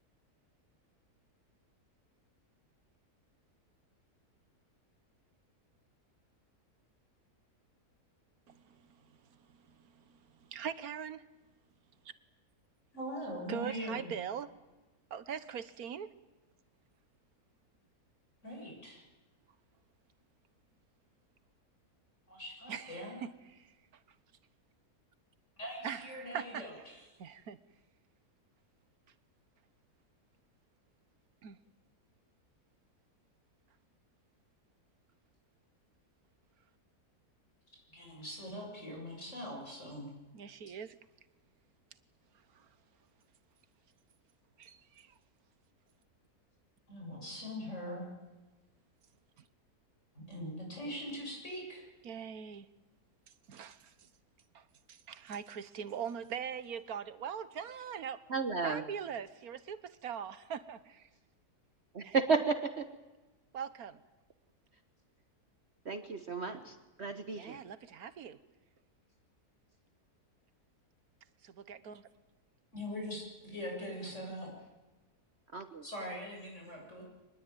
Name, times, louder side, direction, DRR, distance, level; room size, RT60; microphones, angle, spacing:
voice 1, 8.5-11.3 13.5-14.5 15.1-16.1 22.7-23.7 25.8-26.7 27.2-27.6 31.4-31.6 40.3-41.0 42.5-42.7 44.6-45.1 52.0-52.7 53.5-54.1 54.5-58.2 58.6-61.1 62.0-62.2 63.5-64.0 67.3-68.4 71.4-72.1 74.2-74.3, right 8 dB, 65° right, 14 dB, 1.6 m, -42 dB
voice 2, 12.9-14.1 18.4-19.0 22.3-23.2 25.6-27.0 37.9-40.1 46.9-48.1 50.1-51.8 72.7-74.6 75.8-77.0, equal, 45° left, -1 dB, 8.0 m, -42 dB
voice 3, 58.3-58.9 61.9-62.9 65.8-67.6 75.5-75.9, right 4 dB, 45° right, 8 dB, 1.3 m, -33 dB
24.0 x 20.5 x 9.3 m, 1.1 s
omnidirectional pair, 1.7 m